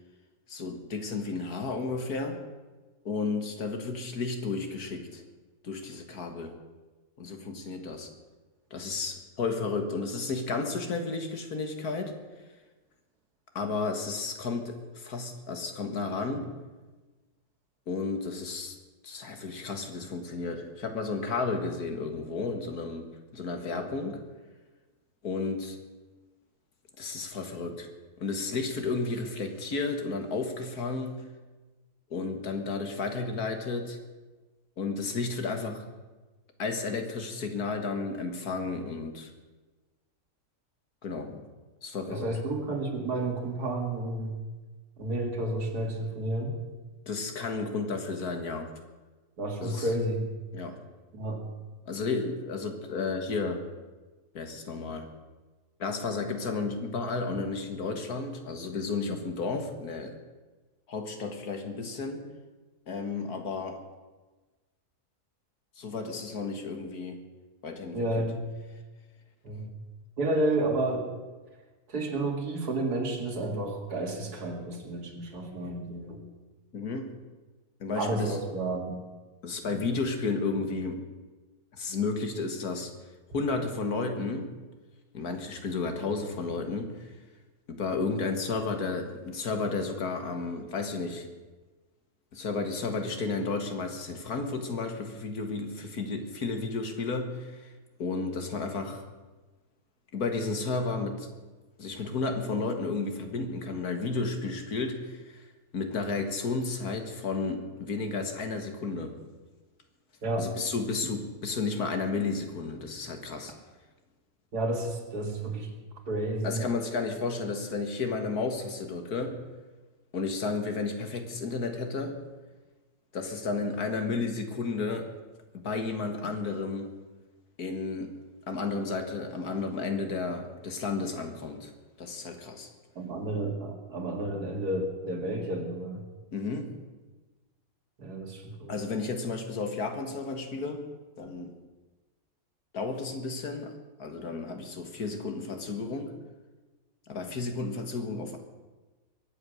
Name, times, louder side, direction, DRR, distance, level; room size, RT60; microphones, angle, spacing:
voice 1, 0.5-2.4 3.1-5.2 5.6-6.6 7.2-8.1 8.7-12.2 13.6-16.5 17.9-18.8 19.0-24.2 25.2-25.8 27.0-27.9 28.2-31.3 32.1-34.0 34.8-35.9 36.6-39.3 41.0-41.4 41.8-42.3 47.1-48.7 49.6-49.9 50.5-50.8 51.9-53.7 54.3-55.1 55.8-60.2 60.9-62.2 62.9-63.8 65.8-67.2 67.6-68.3 76.7-77.1 77.8-78.4 79.4-81.1 81.7-82.9 83.3-84.5 85.1-87.1 87.7-91.3 92.3-97.7 98.0-99.0 100.1-101.3 101.8-105.5 105.7-109.1 110.4-113.5 116.4-119.4 120.1-122.2 123.1-125.1 125.5-127.0 127.6-128.2 128.5-131.7 132.0-132.7 136.3-136.7 138.7-140.8 141.2-141.6 142.7-143.7 144.0-146.1 147.1-148.4, left 4 dB, 80° left, 6 dB, 2.1 m, -32 dB
voice 2, 42.1-44.4 45.0-46.6 49.4-50.2 51.1-51.5 67.9-68.4 69.4-69.6 70.2-71.1 71.9-76.2 78.0-79.0 110.2-110.5 114.5-115.7 116.1-116.7 133.0-136.0 138.0-138.7, right 2 dB, 90° right, 3 dB, 2.6 m, -31 dB
22.5 x 8.4 x 6.4 m, 1.2 s
omnidirectional pair, 1.6 m